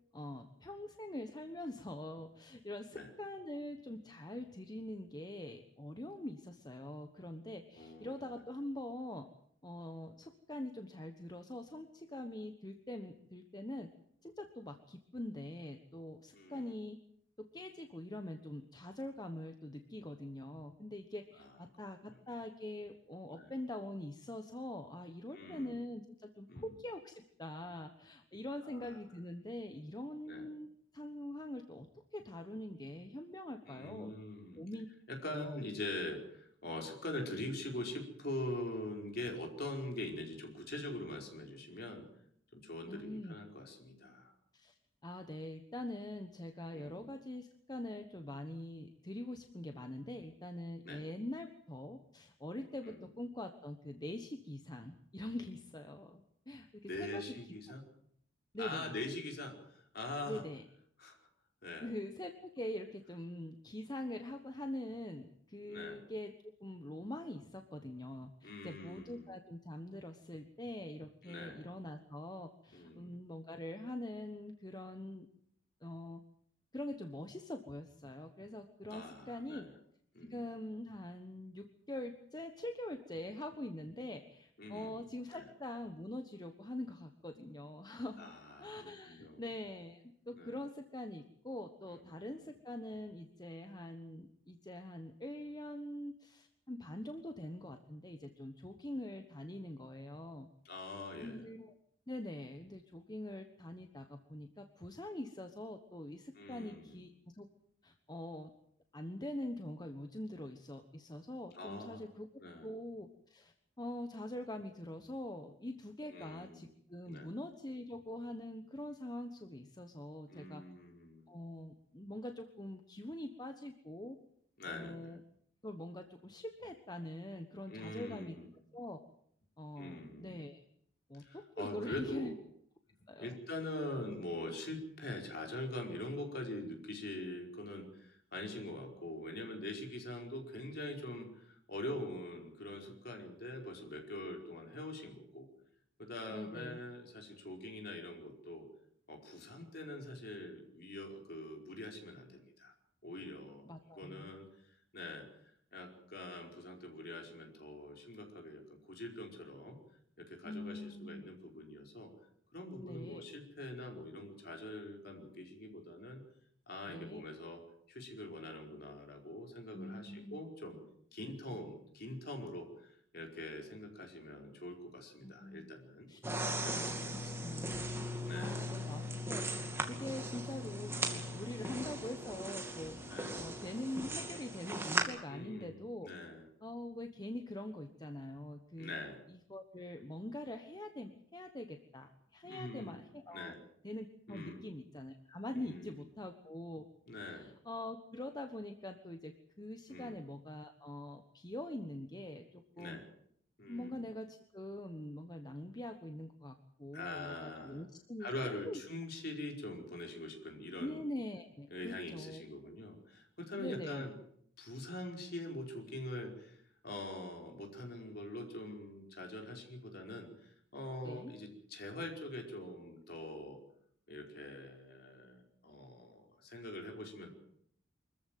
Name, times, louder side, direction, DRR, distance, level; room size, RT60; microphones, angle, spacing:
voice 1, 0.1-9.3 9.6-13.9 14.2-17.0 17.4-30.7 30.9-34.1 34.6-34.9 35.3-35.6 42.9-43.4 44.5-44.8 45.0-57.3 58.5-59.0 60.3-60.6 61.8-66.3 66.6-75.3 75.8-76.2 76.7-79.6 80.2-88.3 88.6-100.5 101.2-101.7 102.1-107.5 107.8-108.5 108.9-112.3 112.6-120.6 121.3-124.2 124.7-125.2 125.6-128.4 128.7-129.0 129.6-130.6 131.1-132.3 133.1-133.4 146.3-146.8 153.6-154.3 160.4-161.2 162.8-163.2 166.9-167.2 169.7-170.4 171.4-171.6 175.2-175.8 176.1-176.3 176.7-177.9 178.3-186.1 186.6-188.9 189.3-193.5 193.8-196.9 197.1-203.0 203.7-208.8 210.8-212.4 213.6-214.1 221.0-221.3, left 1 dB, 20° left, 6 dB, 1.2 m, -44 dB
voice 2, 7.8-8.1 16.3-16.7 21.4-21.5 22.1-22.2 23.3-23.5 25.3-25.8 26.5-26.7 28.6-29.0 30.3-30.5 33.6-34.6 35.1-42.1 42.5-44.3 46.7-47.1 50.8-51.0 52.8-53.0 56.8-57.8 58.6-60.4 61.0-61.2 61.6-61.9 65.7-66.0 68.4-69.3 71.2-71.7 72.7-73.2 78.9-79.7 80.1-80.4 84.6-85.0 85.3-85.5 88.2-89.4 90.3-90.5 92.3-92.5 100.6-101.5 106.3-107.0 111.5-112.0 112.4-112.7 116.1-116.7 117.0-117.3 120.3-121.3 124.6-125.2 127.7-128.5 129.8-130.4 131.2-132.3 133.2-145.5 146.0-148.7 149.1-152.7 153.0-153.7 153.9-154.5 154.9-159.8 160.2-162.1 162.5-166.2 166.7-167.6 167.9-170.8 171.1-177.6 178.2-178.6 181.5-182.1 183.0-183.4 185.3-186.5 188.8-189.2 192.4-193.0 193.3-193.6 194.3-194.7 195.5-196.0 197.1-197.5 199.9-200.2 202.8-203.0 203.6-204.1 206.9-207.8 208.2-211.0 211.7-214.1 214.6-223.6 224.1-227.3, left 1 dB, 55° left, 2 dB, 5.1 m, -44 dB
sound 1, 176.2-185.0, right 1 dB, 10° right, 2.5 m, -38 dB
24.5 x 14.5 x 9.3 m, 0.66 s
head